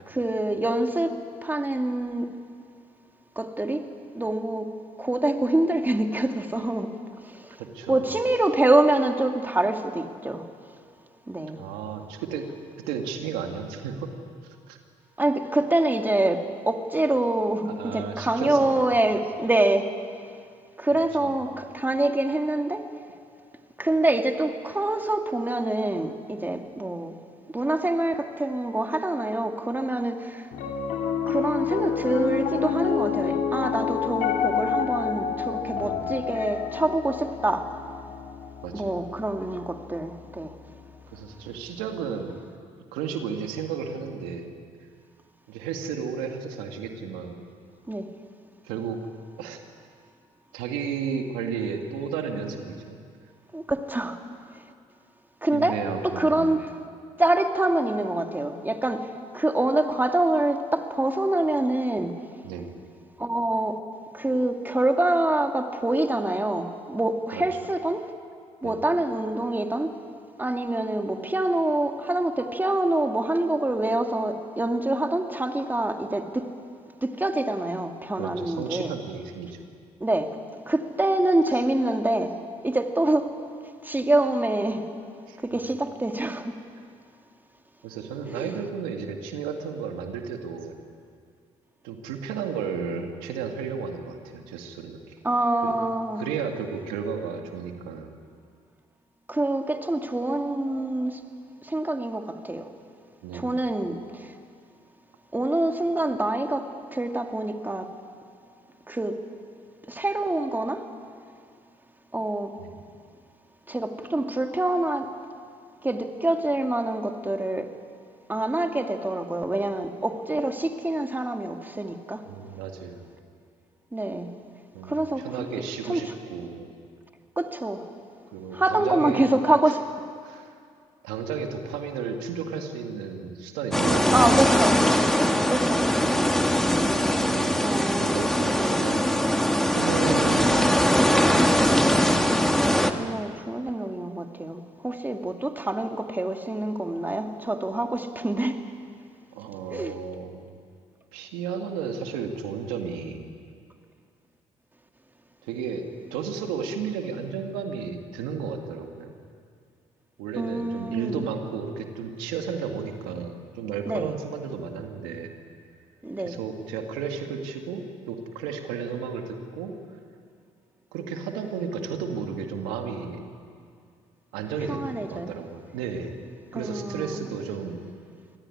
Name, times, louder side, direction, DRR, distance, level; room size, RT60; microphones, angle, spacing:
voice 1, 0.1-1.2 1.4-2.3 3.4-3.8 4.1-4.7 5.0-6.9 7.2-7.6 7.9-10.4 11.3-11.6 15.2-19.9 20.8-22.9 23.8-27.2 27.5-30.5 31.2-37.7 38.7-40.6 47.9-48.1 53.5-54.2 54.5-54.6 55.4-56.7 57.2-62.1 63.2-63.8 64.1-68.1 68.6-70.0 70.4-76.5 77.0-78.9 80.0-80.4 80.6-82.4 82.6-83.3 83.8-84.8 85.4-86.5 88.3-88.5 95.2-96.2 99.3-101.2 101.6-102.7 103.3-104.3 105.3-107.9 108.9-109.2 109.9-110.8 112.1-112.5 113.7-115.1 115.8-117.7 118.3-122.2 123.9-124.3 124.8-125.5 125.9-126.1 127.4-127.9 128.5-129.8 134.1-134.9 135.5-136.2 137.6-138.1 138.5-138.9 142.6-148.6 149.7-149.9 160.4-161.3 163.9-164.1 166.0-166.4 174.7-175.3 176.5-177.3, right 2 dB, 15° right, 5 dB, 2.3 m, -26 dB
voice 2, 7.7-8.1 11.6-12.5 12.9-14.1 14.4-14.8 17.7-18.9 20.9-21.3 35.7-36.2 38.6-39.0 41.1-42.4 42.9-44.6 45.5-47.4 48.6-49.0 49.4-49.6 50.5-53.0 55.5-56.6 62.4-62.8 67.3-67.4 68.6-68.8 78.2-79.6 85.3-85.6 87.8-90.8 91.8-95.2 95.6-95.7 96.2-98.1 103.2-103.6 112.6-112.8 122.2-123.1 124.7-126.7 128.3-129.3 130.2-130.5 131.0-134.8 137.2-137.7 138.0-139.4 139.7-141.5 149.3-150.5 151.1-153.3 155.4-155.9 156.1-159.1 160.2-165.3 166.2-169.7 170.9-173.3 174.3-176.2 176.5-177.9, right 6 dB, 90° right, 4 dB, 2.1 m, -33 dB
Piano, 30.5-40.9, left 7 dB, 80° left, 2.5 m, -29 dB
sound 1, 133.7-142.9, equal, 5° left, 2.0 m, -21 dB
25.0 x 17.5 x 9.9 m, 2.2 s
supercardioid pair, 65°, 14 cm